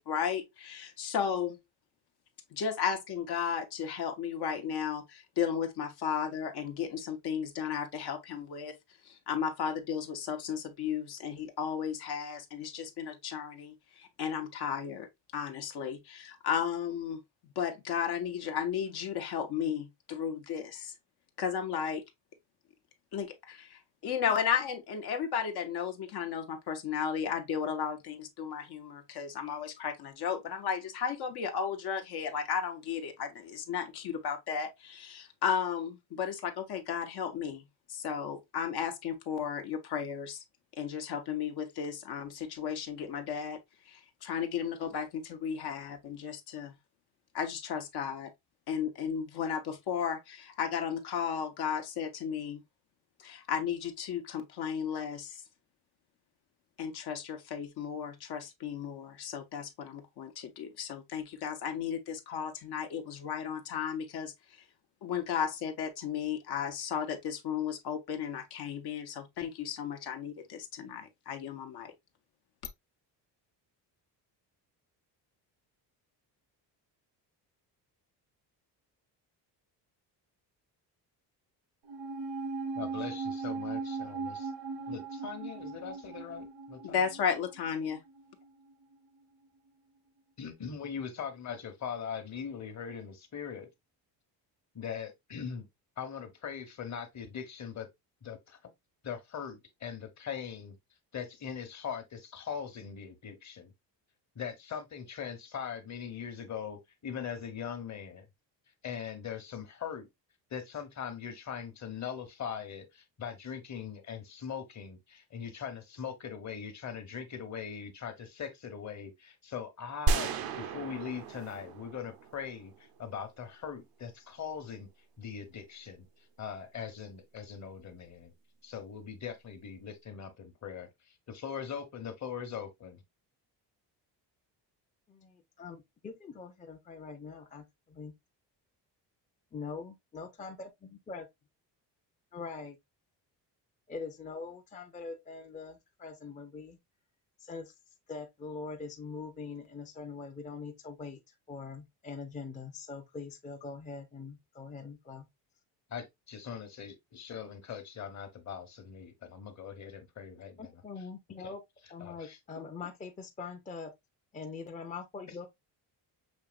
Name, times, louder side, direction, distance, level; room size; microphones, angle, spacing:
voice 1, 0.0-1.6 2.5-8.8 9.0-17.2 17.6-20.9 21.4-22.0 23.1-40.4 40.8-43.6 43.9-46.8 47.3-48.3 48.7-52.6 53.2-55.4 56.8-64.3 65.0-71.9 86.8-88.0, left 7 dB, 65° left, 0.8 m, -34 dB
sound 1, 81.9-88.4 88.7-88.8, right 4 dB, 80° right, 1.3 m, -38 dB
voice 2, 82.7-84.5 84.9-87.1 90.4-93.7 94.7-95.7 96.0-97.9 98.2-98.6 99.0-100.7 101.1-103.7 104.3-108.2 108.8-110.1 110.5-120.3 120.6-122.7 123.0-124.9 125.2-126.1 126.4-128.3 128.6-130.9 131.3-133.0 155.9-160.7 161.4-161.5 162.0-162.4, left 7 dB, 40° left, 1.1 m, -41 dB
sound 2, 120.1-123.0, right 4 dB, 60° right, 0.6 m, -33 dB
voice 3, 135.1-138.1 139.5-141.3 142.3-142.8 143.9-146.8 147.4-147.7 148.1-151.2 151.5-155.3 160.6-161.6 161.9-163.9 164.3-165.5, left 4 dB, 20° left, 0.6 m, -43 dB
6.3 x 2.8 x 2.3 m
cardioid pair, 125°, 42 cm